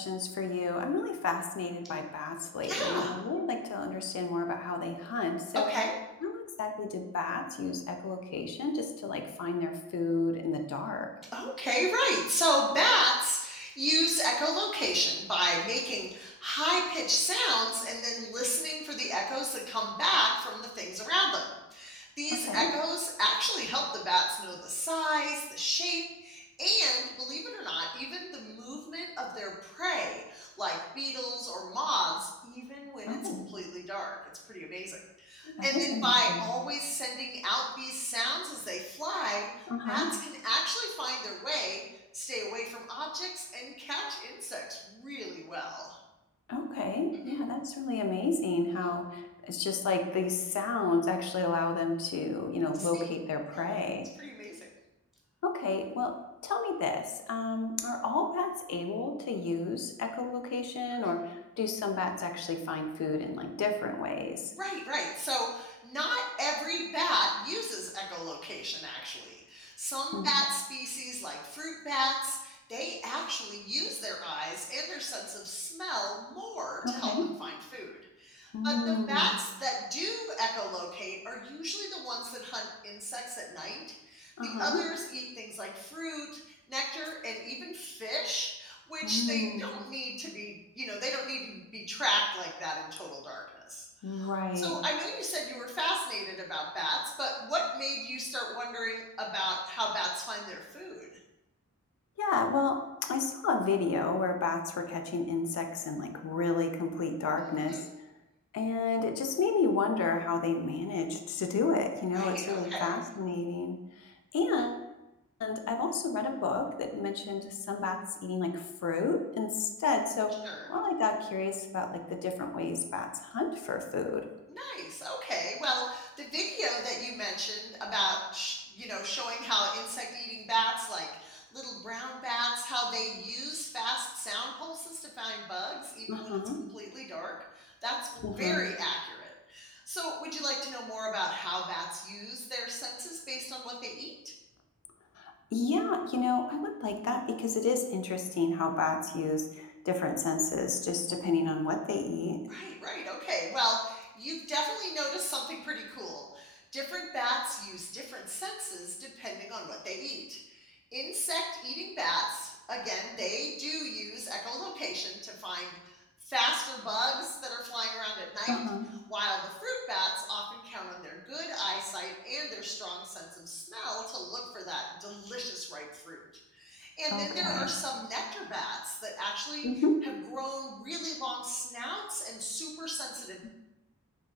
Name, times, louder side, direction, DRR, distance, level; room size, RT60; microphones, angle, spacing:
voice 1, 0.0-5.7 6.2-11.1 22.3-22.7 33.0-33.5 35.4-36.5 39.7-40.1 46.5-54.1 55.4-56.2 56.4-64.4 70.1-70.3 76.8-77.2 78.5-79.3 84.4-84.8 89.0-89.7 94.0-94.8 102.2-107.8 108.5-114.8 115.4-120.3 120.7-124.3 136.1-136.6 138.2-138.6 145.2-152.4 168.5-168.9 177.1-177.7 179.6-180.0 183.4-183.5, left 4 dB, 85° left, 6 dB, 0.3 m, -32 dB
voice 2, 2.6-3.2 5.7-5.9 11.3-33.2 33.5-34.2 34.5-35.0 35.3-41.8 42.1-46.0 47.1-47.4 48.7-48.9 52.8-53.0 53.5-53.8 54.2-54.6 60.9-61.1 64.5-77.1 77.4-86.3 86.7-94.3 94.6-101.1 107.3-107.9 112.1-113.0 120.4-120.7 124.5-136.4 136.7-138.0 138.4-144.3 152.5-166.0 166.2-168.6 169.1-176.2 176.6-179.7 180.3-183.5, equal, ahead, -4 dB, 0.4 m, -34 dB
2.8 x 2.4 x 2.5 m, 0.94 s
head